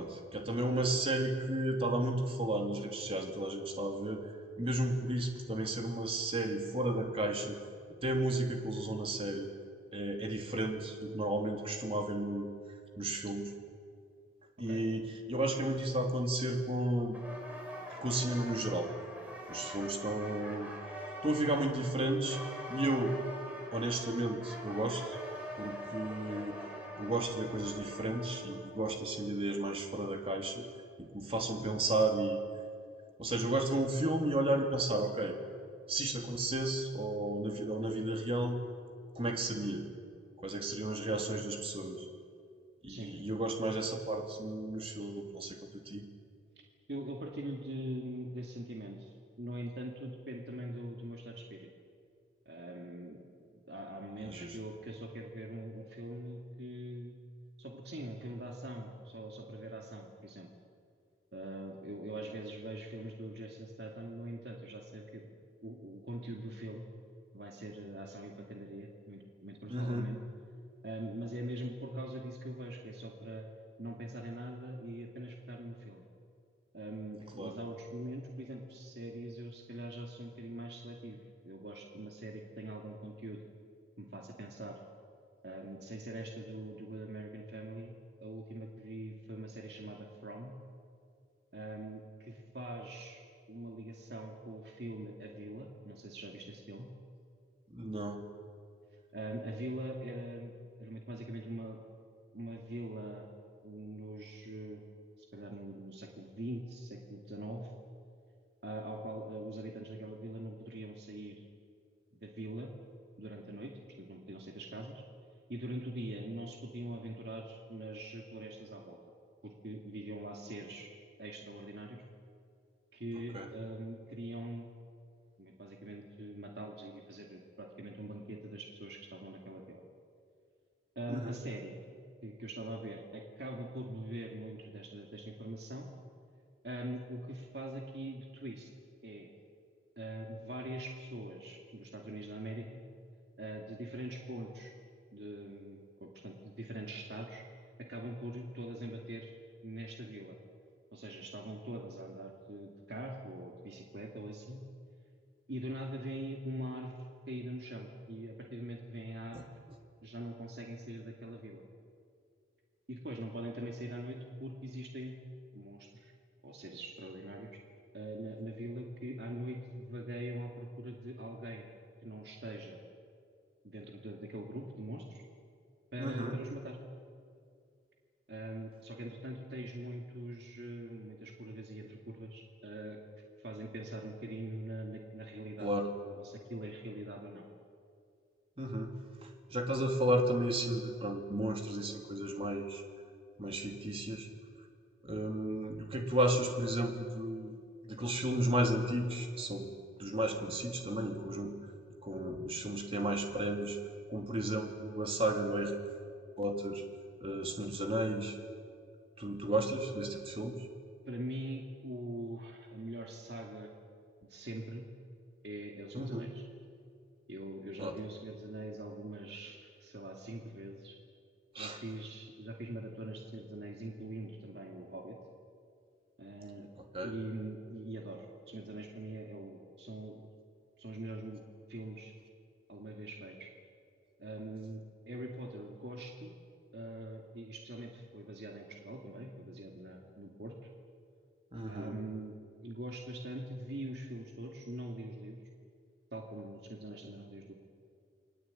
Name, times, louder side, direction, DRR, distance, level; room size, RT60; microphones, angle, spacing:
voice 1, 0.0-4.3 4.6-7.6 8.0-9.5 9.9-12.5 13.0-13.5 14.6-17.1 17.9-18.9 19.5-20.7 21.2-22.4 22.7-23.2 23.7-25.2 25.6-26.6 27.0-30.7 31.0-32.4 33.2-35.3 35.9-38.6 39.1-39.8 40.4-42.1 42.8-46.0 54.3-54.6 69.7-70.1 77.4-77.5 97.7-98.2 123.3-123.5 131.1-131.4 176.0-176.4 185.6-185.9 188.6-188.9 189.5-192.8 193.4-194.3 195.0-197.5 197.9-201.5 202.0-203.8 204.1-205.8 206.4-206.8 207.2-208.4 209.2-210.7 215.9-216.3 217.8-217.9 221.5-221.8 226.9-227.1 241.5-242.0, right 1 dB, 30° right, 3 dB, 3.0 m, -33 dB
sound 1, 17.1-28.9, equal, 10° right, 5.4 m, -44 dB
voice 2, 46.9-51.7 52.5-53.2 53.7-57.2 57.6-60.5 61.3-65.2 65.6-66.9 67.3-70.2 70.8-73.5 73.8-76.0 76.7-81.2 81.4-83.4 84.0-84.8 85.4-90.5 91.5-93.2 93.5-96.9 99.1-100.5 100.8-101.8 102.3-103.3 103.6-104.8 105.2-107.7 108.6-111.4 112.2-112.7 113.2-113.7 114.0-115.0 115.5-119.0 119.4-120.9 121.2-122.0 122.9-124.7 125.4-129.8 131.0-131.8 132.2-135.9 136.6-138.7 139.0-139.3 140.0-142.8 143.4-144.7 145.1-147.4 147.9-149.3 149.6-150.4 150.9-154.6 155.5-157.0 157.3-159.5 160.0-161.6 162.9-165.2 165.5-166.1 166.4-167.6 167.9-171.7 172.0-172.8 173.6-175.2 175.9-176.8 178.3-183.0 183.4-185.7 186.1-187.5 211.1-213.7 214.3-214.9 215.4-216.4 217.3-221.0 221.5-225.2 226.2-226.7 227.0-230.3 230.8-231.4 231.7-232.1 232.7-233.5 234.2-236.3 236.7-240.6 241.7-242.3 242.6-245.4 246.1-247.5, right 1 dB, 65° right, 1 dB, 2.5 m, -43 dB
29.5 x 21.0 x 9.1 m, 2.3 s
head